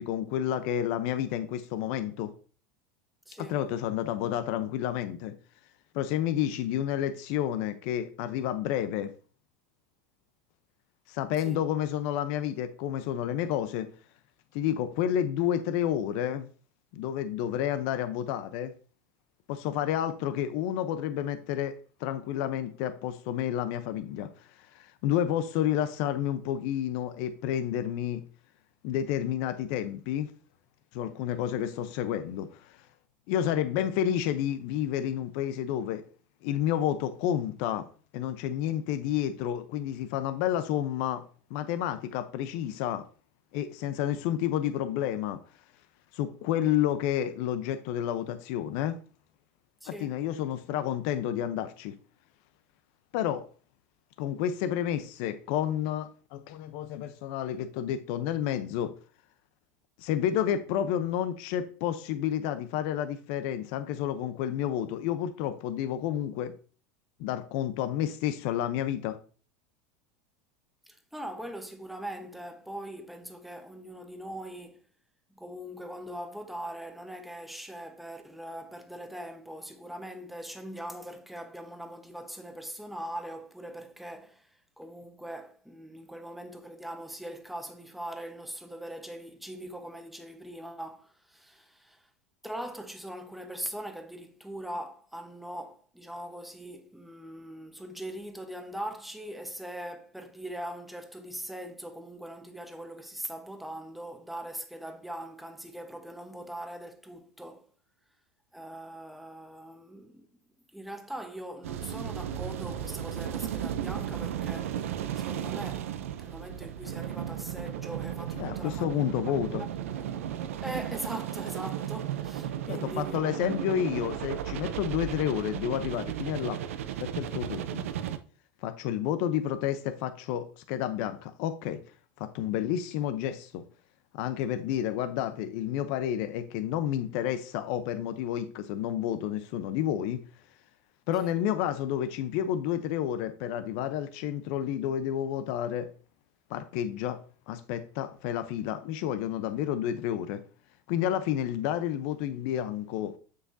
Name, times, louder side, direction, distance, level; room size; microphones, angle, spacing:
voice 1, 0.0-2.3 3.4-5.3 5.9-9.1 11.1-13.9 14.5-16.5 16.9-18.7 19.5-21.7 22.0-24.3 24.6-28.2 28.8-30.3 30.9-32.8 33.3-36.0 36.4-37.9 38.1-41.2 41.5-43.0 43.5-45.4 46.1-49.0 49.9-51.9 53.1-53.4 54.2-58.9 60.0-66.5 67.2-69.2 118.4-119.6 122.7-126.6 127.0-127.9 128.6-131.8 132.2-133.6 134.1-140.2 141.1-145.9 146.5-147.2 147.5-150.4 150.9-153.1, left 10 dB, 65° left, 0.7 m, -30 dB
voice 2, 3.3-3.6 11.4-11.6 49.8-50.2 70.9-74.8 75.3-92.1 92.4-107.7 108.5-110.3 110.7-114.9 115.2-115.9 116.2-119.7 120.0-120.1 120.6-123.2 129.2-129.4 141.2-141.3, right 1 dB, ahead, 1.1 m, -41 dB
sound 1, 111.6-128.2, right 10 dB, 85° right, 0.6 m, -35 dB
7.4 x 6.4 x 2.7 m
supercardioid pair, 110°, 7 cm